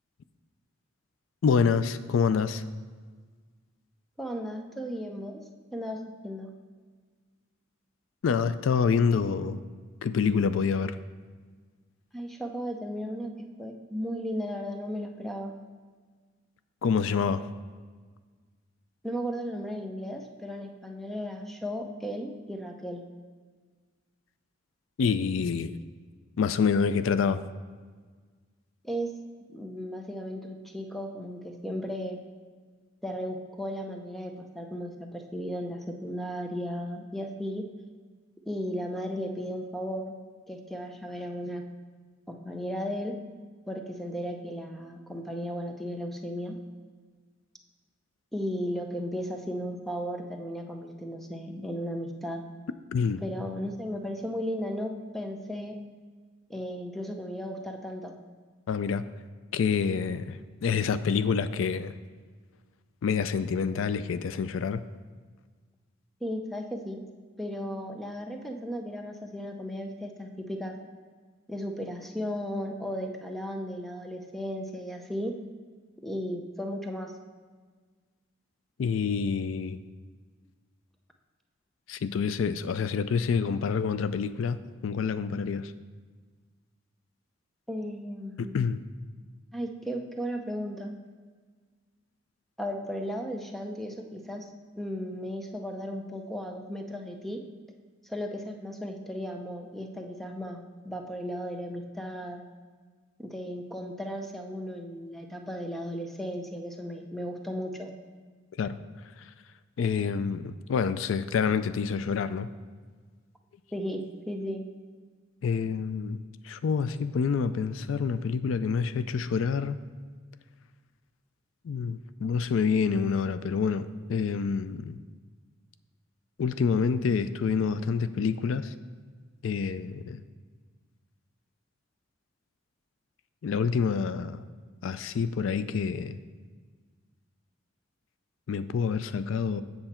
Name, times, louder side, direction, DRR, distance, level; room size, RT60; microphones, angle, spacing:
voice 1, 1.4-2.6 8.2-9.6 10.0-11.0 16.8-17.4 25.0-25.7 26.4-27.4 52.9-53.2 58.7-59.0 59.5-62.0 63.0-64.8 78.8-79.8 81.9-85.7 88.4-88.8 108.6-108.8 109.2-109.3 109.8-112.5 115.4-116.2 116.4-119.8 121.6-125.0 126.4-128.7 129.4-130.2 133.4-134.4 134.8-136.2 138.5-139.6, left 6 dB, 85° left, 13 dB, 0.4 m, -27 dB
voice 2, 4.2-5.4 5.7-6.5 12.1-13.3 13.6-15.5 19.0-23.0 28.8-29.1 29.5-32.2 33.0-37.6 38.5-40.1 40.5-41.6 42.3-43.2 43.7-46.6 48.3-52.4 53.2-55.8 56.5-58.1 66.2-67.0 67.4-70.8 71.5-75.3 76.0-77.1 87.7-88.6 89.5-90.9 92.6-94.5 94.8-97.4 98.0-102.4 103.2-107.9 113.7-114.7, equal, ahead, 3 dB, 0.7 m, -35 dB
7.8 x 7.0 x 4.3 m, 1.5 s
head